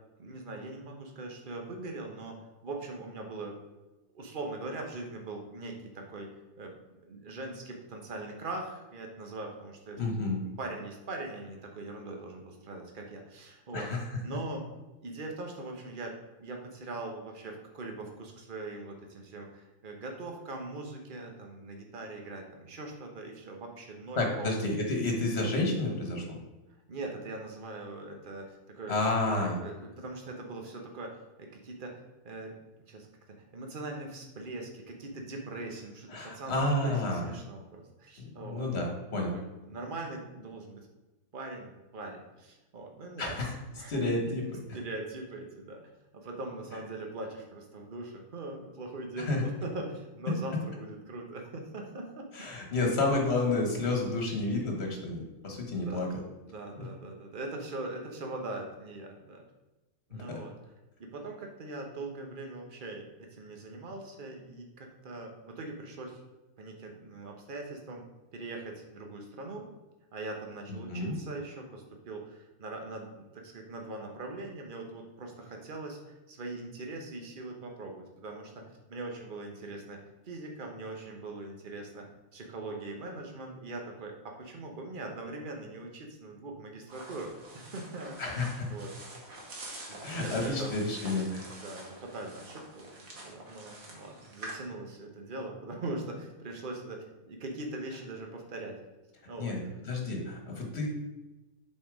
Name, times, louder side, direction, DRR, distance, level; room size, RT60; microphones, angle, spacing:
voice 1, 0.2-3.6 4.1-6.3 6.6-6.7 7.1-10.0 10.4-13.9 14.2-14.7 15.0-16.1 16.4-24.6 26.9-29.0 29.3-31.1 31.4-32.0 32.2-32.6 32.9-36.6 36.8-38.7 39.3-40.9 41.3-43.4 43.7-43.9 44.7-45.8 46.1-52.2 55.8-56.1 56.4-59.4 60.1-60.5 61.0-66.2 66.6-68.0 68.3-69.6 70.1-80.0 80.2-82.1 82.3-88.2 88.7-88.9 89.9-90.7 91.6-98.8 99.3-99.5, right 2 dB, 40° right, 2 dB, 1.2 m, -41 dB
voice 2, 10.0-10.4 13.7-14.0 24.2-26.4 28.9-29.6 36.1-37.3 38.2-39.4 43.2-43.5 43.9-44.4 49.2-49.4 52.3-56.2 56.8-56.9 60.1-60.4 70.7-71.2 88.2-88.7 90.0-91.5 99.4-99.6 99.9-100.9, left 2 dB, 50° left, 1 dB, 1.7 m, -30 dB
sound 1, 86.9-94.6, right 2 dB, 75° right, 1.9 m, -46 dB
7.4 x 4.5 x 4.9 m, 1.0 s
omnidirectional pair, 1.4 m